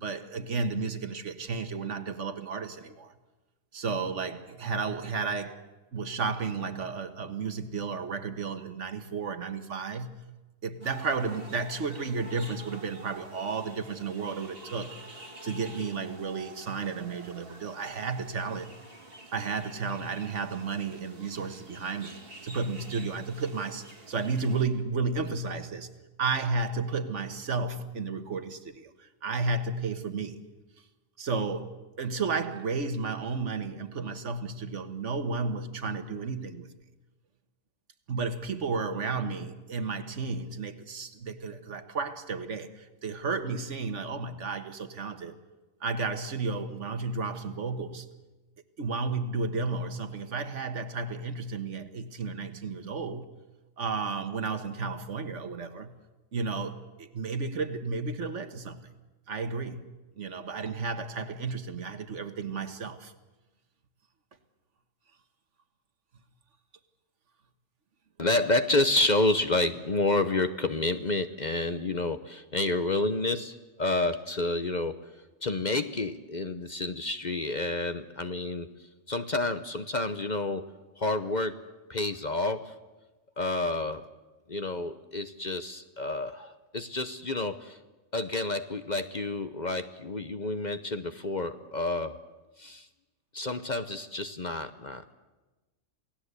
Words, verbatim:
But again, the music industry had changed. They were not developing artists anymore. So like had I had I was shopping like a, a music deal or a record deal in ninety-four or ninety-five, it, that probably would have, that two or three year difference would have been probably all the difference in the world it would have took to get me like really signed at a major label deal. I had the talent. I had the talent. I didn't have the money and resources behind me to put me in the studio. I had to put my, so I need to really, really emphasize this. I had to put myself in the recording studio. I had to pay for me. So until I raised my own money and put myself in the studio, no one was trying to do anything with me. But if people were around me in my teens and they could, they could, because I practiced every day, they heard me sing like, oh my God, you're so talented. I got a studio, why don't you drop some vocals? Why don't we do a demo or something? If I'd had that type of interest in me at eighteen or nineteen years old, um, when I was in California or whatever, you know, it, maybe it could have, maybe it could have led to something. I agree, you know, but I didn't have that type of interest in me. I had to do everything myself. That that just shows like more of your commitment and, you know, and your willingness uh, to, you know, to make it in this industry. And I mean, sometimes, sometimes, you know, hard work pays off. Uh, you know, it's just, uh, it's just, you know, again, like we, like you, like we, we mentioned before, uh, sometimes it's just not, not,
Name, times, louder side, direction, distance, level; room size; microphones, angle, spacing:
voice 1, 0.0-3.1 3.7-10.3 10.6-15.0 15.4-18.7 19.3-25.9 26.2-30.4 31.2-36.7 38.1-45.3 45.8-48.1 48.8-53.3 53.8-55.9 56.3-58.9 59.3-59.9 60.2-63.1, right 4 dB, 65° right, 1.7 m, -33 dB
sound 1, 10.8-24.7, right 2 dB, 45° right, 3.3 m, -48 dB
voice 2, 68.2-75.0 75.4-80.7 81.0-82.8 83.4-84.1 84.5-87.8 88.1-92.2 92.6-92.9 93.3-95.1, left 2 dB, 40° left, 0.9 m, -29 dB
28.0 x 17.5 x 8.2 m
omnidirectional pair, 1.4 m